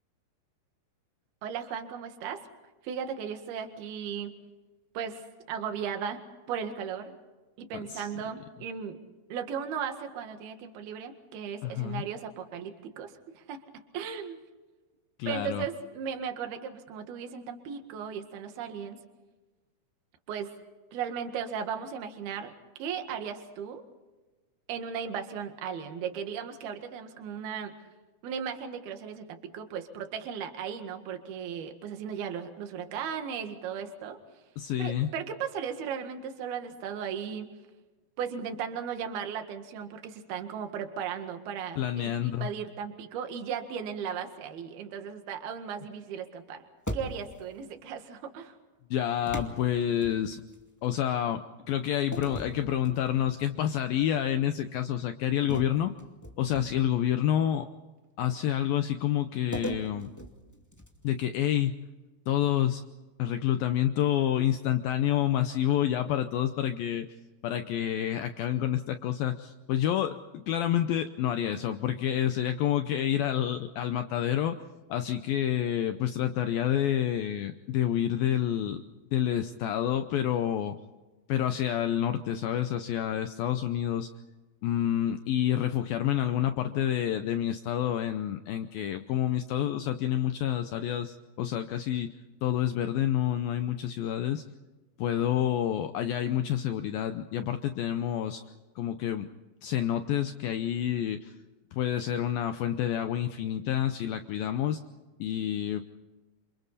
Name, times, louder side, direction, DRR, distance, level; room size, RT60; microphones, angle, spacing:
voice 1, 1.4-2.4 2.8-4.3 5.0-5.2 5.5-6.2 6.5-7.1 7.6-9.0 9.3-13.6 13.9-14.4 15.3-19.0 20.3-20.5 20.9-22.5 22.8-23.8 24.7-27.7 28.2-34.2 34.8-37.5 38.2-46.6 46.9-48.6, right 7 dB, 65° right, 6 dB, 3.6 m, -36 dB
voice 2, 7.7-8.1 11.6-12.0 15.2-15.6 34.6-35.1 41.8-42.5 48.9-50.4 50.8-55.9 56.4-57.7 58.2-60.1 61.0-61.8 62.3-62.8 63.2-67.1 67.4-74.6 74.9-78.8 79.1-80.8 81.3-84.1 84.6-92.1 92.4-94.4 95.0-98.4 98.8-99.3 99.6-101.3 101.7-104.8 105.2-105.8, left 11 dB, 75° left, 8 dB, 2.2 m, -28 dB
sound 1, 46.8-47.5 49.3-50.6 52.1-53.4 53.9-54.2 55.5-57.0 59.5-61.2, equal, 25° left, 0.3 m, -39 dB
28.5 x 27.5 x 4.2 m, 1.2 s
omnidirectional pair, 5.0 m